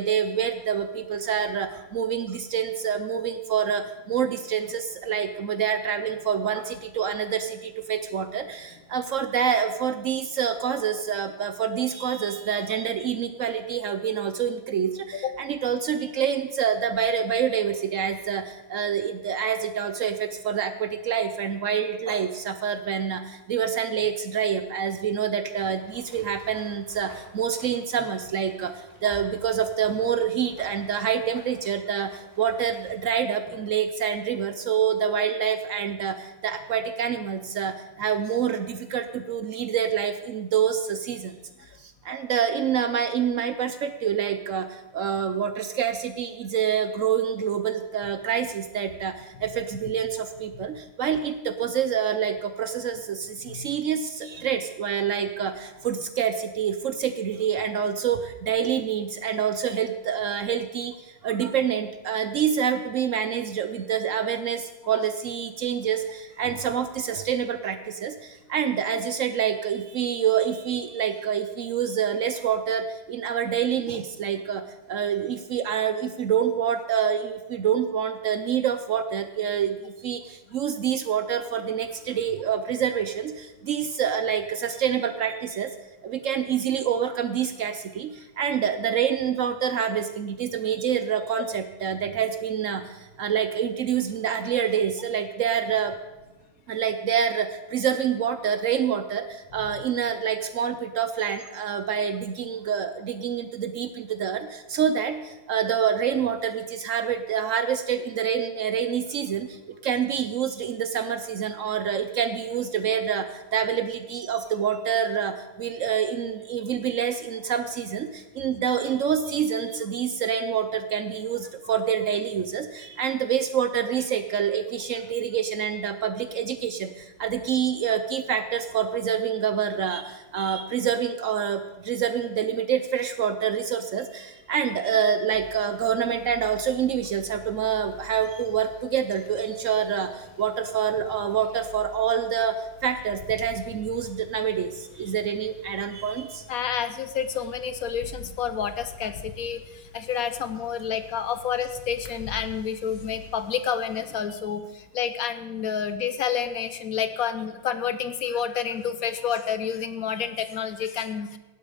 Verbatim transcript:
they where the peoples are uh, moving distance uh, moving for uh, more distances, like they are traveling for one city to another city to fetch water. Uh, for that for these uh, causes uh, for these causes, the gender inequality have been also increased, and it also declines uh, the bio- biodiversity, as uh, uh, it, as it also affects for the aquatic life, and wildlife suffer when uh, rivers and lakes dry up, as we know that uh, these will happen uh, mostly in summers, like uh, the because of the more heat and the high temperature, the water dried up in lakes and rivers, so the wildlife and uh, the aquatic animals uh, have more difficult to, to lead their life in those uh, seasons. And uh, in uh, my in my perspective, like uh, uh, water scarcity is a growing global uh, crisis that uh, affects billions of people, while it possesses uh, like uh, processes se- se- serious threats, where like uh, food scarcity, food security, and also daily needs, and also health uh, healthy uh, dependent. Uh, these have to be managed with the awareness, policy changes, and some of the sustainable practices. And as you said, like if we uh, if we like uh, if we use uh, less water in our daily needs, like uh, uh, if we uh, if we don't want uh, if we don't want uh, need of water, uh, if we use these water for the next day uh, preservations, these uh, like sustainable practices, we can easily overcome this scarcity. And uh, the rainwater harvesting, it is a major uh, concept uh, that has been uh, uh, like introduced in the earlier days, like they are uh, like they are preserving water, rainwater, uh, in a like small pit of land, uh, by digging uh, digging into the deep into the earth, so that uh, the rainwater which is harvest, uh, harvested in the rain, uh, rainy season, it can be used in the summer season, or uh, it can be used where uh, the availability of the water uh, will uh, in it will be less in some seasons. In the in those seasons, these rainwater can be used for their daily uses. And the wastewater recycle, efficient irrigation, and uh, public education are the key uh, key factors for preserving our uh, uh, preserving uh, preserving the limited freshwater resources. And uh, like uh, government and also individuals have to mer- have to work together to ensure uh, water for uh, water for all the factors that has been used nowadays. Is there any add-on points? As you said, so many solutions for water scarcity. I should add some more, like uh, afforestation, and we should make public awareness also, like, and uh, desalination, like con- converting seawater into fresh water using modern technology can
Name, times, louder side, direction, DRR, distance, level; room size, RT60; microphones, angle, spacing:
voice 1, 0.0-41.4 41.8-85.7 86.0-96.0 96.7-146.5, right 8 dB, 85° right, 10 dB, 0.6 m, -27 dB
sound 1, 25.5-33.7, equal, 10° right, 3.3 m, -50 dB
sound 2, 135.3-154.2, left 4 dB, 85° left, 2.0 m, -47 dB
voice 2, 146.5-161.4, left 8 dB, 65° left, 11 dB, 0.9 m, -29 dB
16.5 x 11.5 x 4.9 m, 1.1 s
omnidirectional pair, 2.1 m